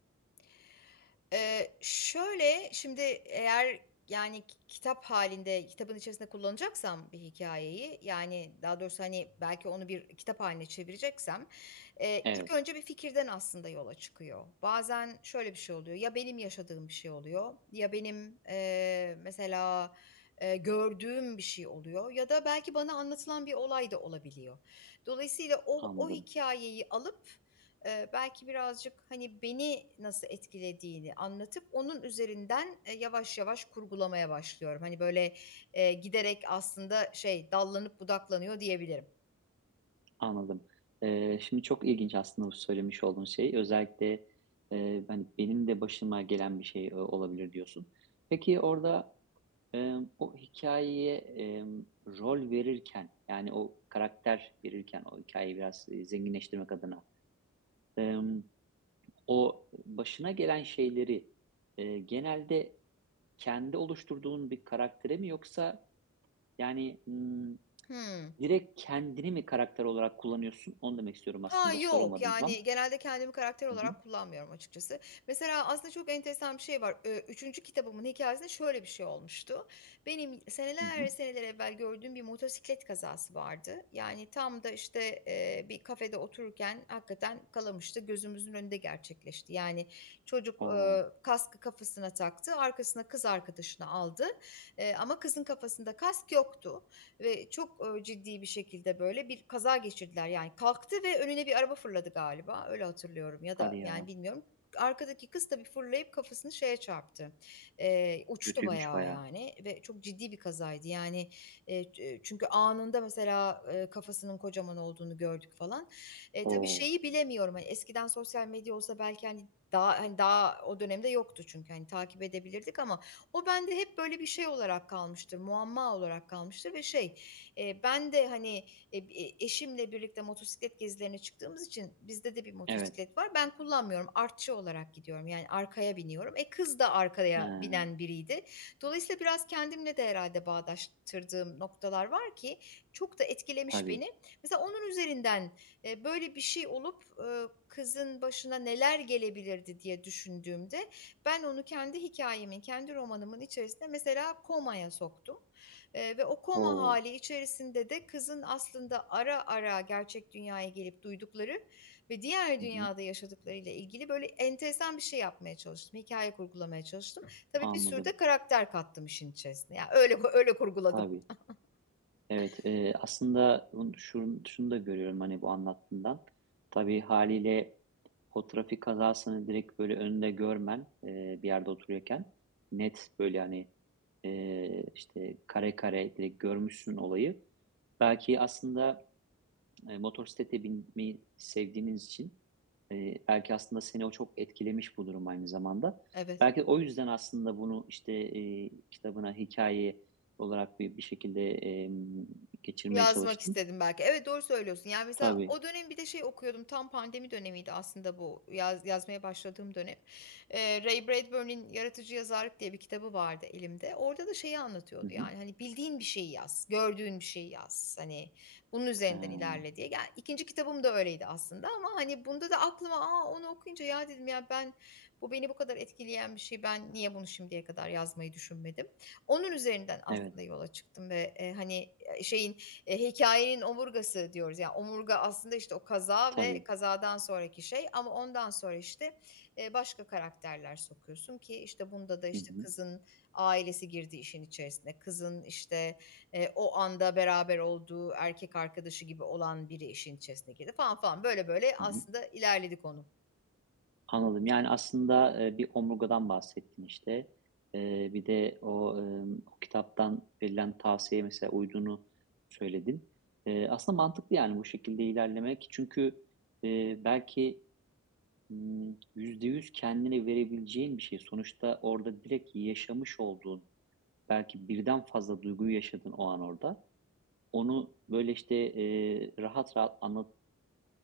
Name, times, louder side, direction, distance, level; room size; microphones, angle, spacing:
voice 1, 1.3-3.8 4.1-4.4 4.7-12.2 12.5-27.3 27.8-39.0 67.9-68.3 71.5-104.4 104.7-119.5 119.7-132.7 133.0-144.1 144.5-171.0 172.4-172.5 196.1-196.4 202.9-230.7 230.9-243.0 243.3-253.0, left 6 dB, 45° left, 0.5 m, -35 dB
voice 2, 25.8-26.2 40.2-40.6 41.0-44.2 44.7-47.8 48.3-49.1 49.7-57.0 58.0-58.4 59.3-59.6 59.9-61.2 61.8-62.7 63.4-65.8 66.6-67.6 68.4-72.5 73.8-73.9 80.8-81.1 90.6-91.0 103.6-104.0 108.6-109.2 116.4-116.8 132.7-132.9 137.4-137.8 143.7-144.0 156.5-156.9 162.7-162.9 167.6-168.0 170.9-171.2 172.3-176.2 176.7-177.7 178.3-182.2 182.7-183.7 184.2-187.4 188.0-189.0 189.8-192.3 192.9-195.9 196.4-199.9 200.4-202.3 202.6-203.3 205.2-205.5 215.0-215.3 219.1-219.6 230.1-230.3 236.4-236.6 242.3-242.7 251.9-252.0 254.1-256.5 256.8-257.3 257.7-259.4 259.7-262.0 262.6-263.0 263.5-266.1 266.6-267.5 268.5-273.6 274.3-276.8 277.5-280.3, right 6 dB, 55° right, 0.4 m, -33 dB
12.0 x 5.0 x 8.4 m
head